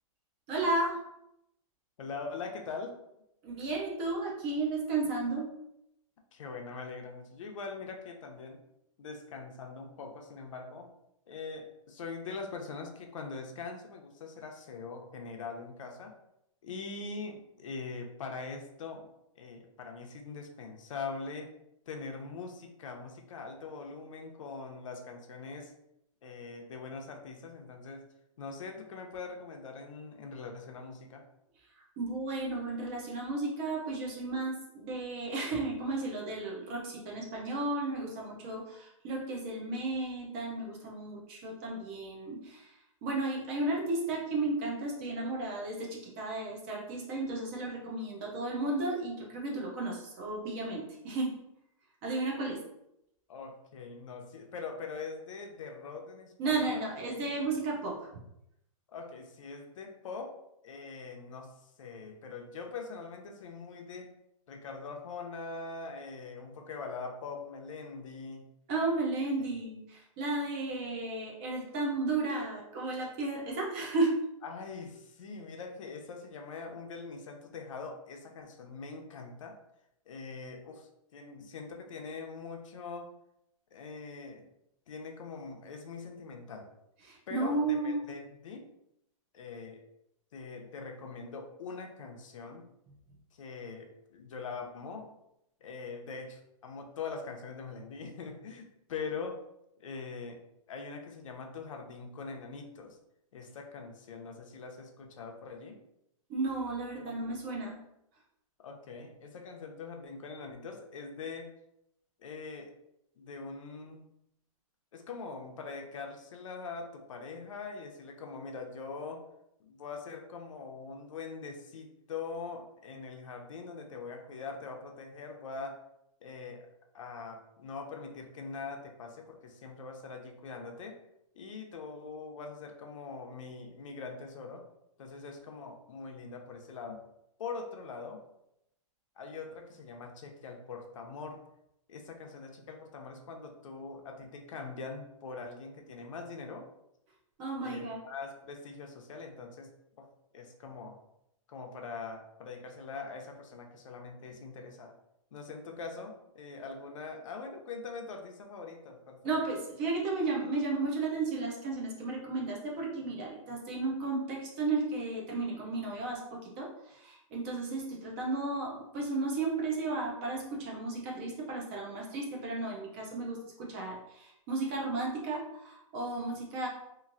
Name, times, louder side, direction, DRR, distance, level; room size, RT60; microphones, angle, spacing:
voice 1, 0.5-1.0 3.4-5.5 32.0-42.7 43.0-51.3 52.0-52.6 56.4-58.0 68.7-74.1 87.0-88.0 106.3-107.8 147.4-148.0 159.2-176.7, right 2 dB, 25° right, -2 dB, 0.5 m, -33 dB
voice 2, 2.0-3.0 6.3-8.6 9.0-10.9 11.3-16.2 16.6-19.1 19.4-21.5 21.9-25.7 26.2-28.1 28.4-31.2 53.3-56.8 58.9-64.1 64.5-68.5 74.4-79.6 80.1-83.1 83.7-84.5 84.9-86.7 87.3-88.7 89.3-89.8 90.3-92.7 93.3-95.1 95.6-99.4 99.8-100.4 100.7-103.0 103.3-105.8 108.6-111.5 112.2-112.8 113.2-114.1 114.9-119.2 119.6-125.8 126.2-126.7 126.9-131.0 131.3-134.7 135.0-137.0 137.4-138.2 139.2-141.4 141.9-146.7 147.6-149.7 150.0-150.1 150.3-151.0 151.5-155.0 155.3-159.4, left 4 dB, 65° left, 3 dB, 0.6 m, -42 dB
2.9 x 2.4 x 2.5 m, 0.81 s
hypercardioid pair, 165°, 18 cm